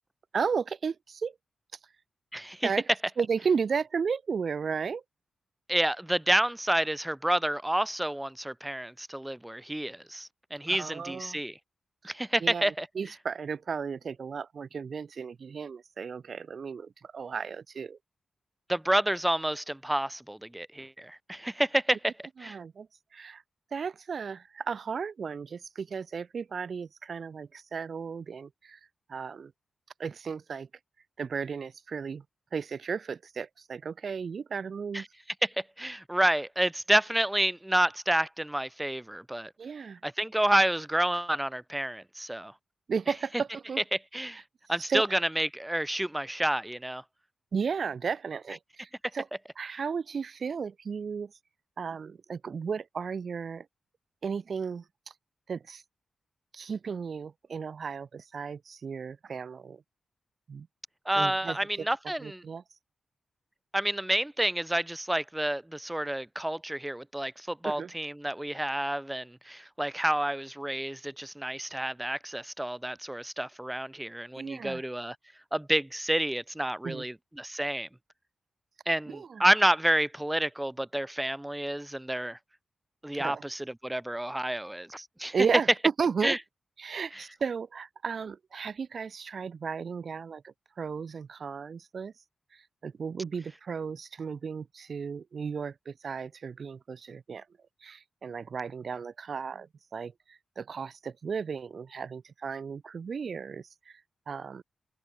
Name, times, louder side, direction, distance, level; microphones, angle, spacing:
voice 1, 0.3-1.4 2.6-2.8 3.2-5.0 10.7-11.4 12.0-12.1 12.4-18.0 22.4-22.9 23.1-23.4 23.7-28.8 29.1-29.5 30.0-30.7 31.2-32.2 32.5-35.0 39.6-40.0 42.9-43.8 44.9-45.2 47.5-49.3 49.6-51.4 51.8-53.7 54.2-55.1 55.5-55.8 56.5-59.8 60.5-60.7 61.1-61.9 62.2-62.6 67.6-67.9 74.4-74.8 76.8-77.0 79.1-79.4 83.1-83.4 85.3-85.7 86.0-86.4 86.8-92.1 92.5-97.5 97.8-104.6, right 6 dB, 55° right, 2.4 m, -34 dB
voice 2, 2.3-2.7 5.7-11.5 12.0-12.9 18.7-22.6 34.9-35.0 35.4-39.5 40.0-42.5 44.1-44.4 44.7-47.0 61.0-62.4 63.7-75.1 75.5-77.9 78.9-82.4 83.0-85.4 86.2-86.4, right 1 dB, 10° right, 4.7 m, -29 dB
wide cardioid pair, 125°, 0 cm